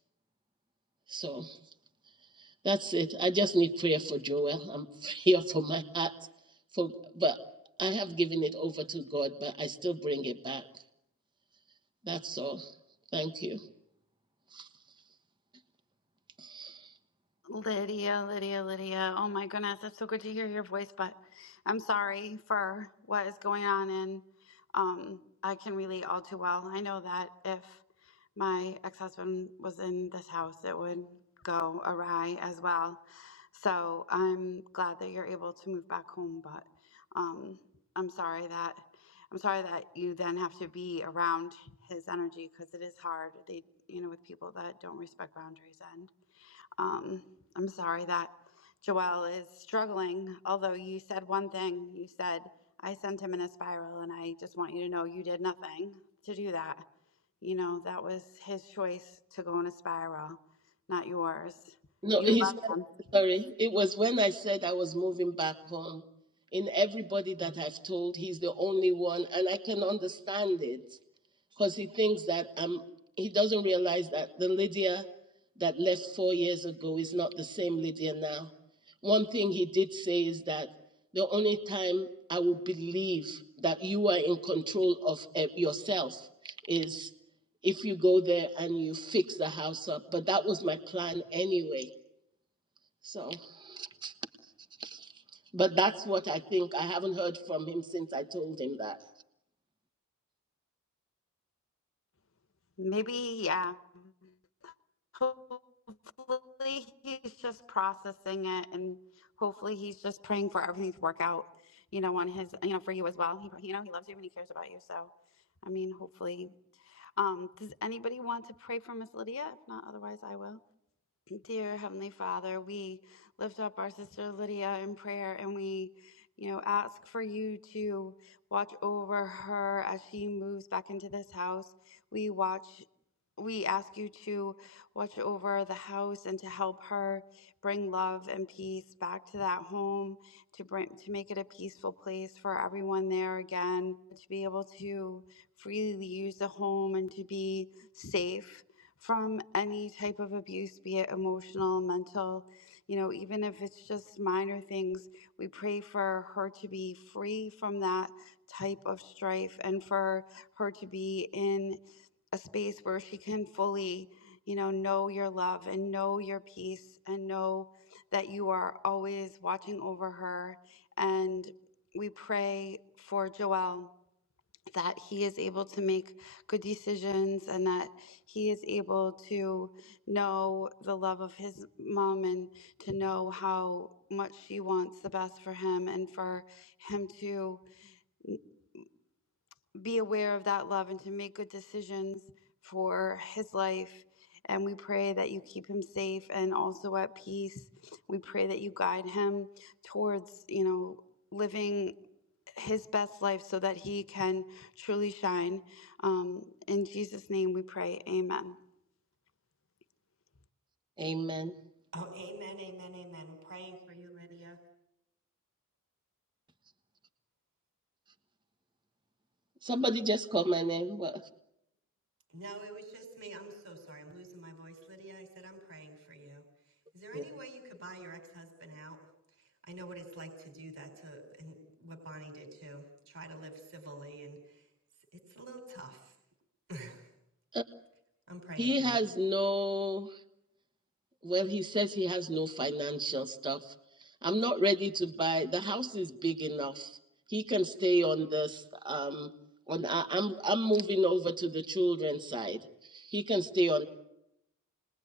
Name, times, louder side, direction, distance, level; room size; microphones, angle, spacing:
voice 1, 1.1-1.6 2.6-6.1 6.7-7.4 7.8-10.7 12.0-12.7 13.1-13.7 14.5-14.7 16.4-16.9 62.0-62.5 63.1-66.0 66.5-70.8 71.6-72.8 73.2-75.0 75.6-78.5 79.0-80.7 81.1-87.1 87.6-91.9 93.0-94.1 94.8-95.1 95.5-99.0 211.0-211.5 219.6-221.2 227.1-227.2 237.5-237.6 238.6-240.2 241.2-243.7 244.2-247.0 247.3-249.3 249.7-252.6 252.9-253.8, right 1 dB, 20° right, 1.4 m, -30 dB
voice 2, 17.4-24.2 24.7-27.8 28.4-36.6 37.1-37.6 38.0-43.6 43.9-46.1 46.4-47.2 47.5-48.3 48.8-52.5 52.8-56.7 57.4-60.4 60.9-61.5 62.2-62.8 102.8-104.3 104.6-104.7 105.2-105.6 105.9-109.0 109.4-111.4 111.7-115.1 115.6-116.5 116.9-120.6 121.3-132.8 133.4-148.6 149.0-161.8 162.3-171.5 171.9-173.9 174.7-188.0 188.2-188.4 188.7-188.8 189.7-192.2 192.6-194.0 194.5-201.0 201.3-201.9 202.6-208.6, left 4 dB, 70° left, 1.0 m, -34 dB
voice 3, 211.9-214.6 222.3-229.0 229.4-234.7 235.1-236.2 236.7-237.1 238.3-239.0, right 1 dB, 65° right, 4.4 m, -47 dB
29.5 x 21.5 x 9.4 m
head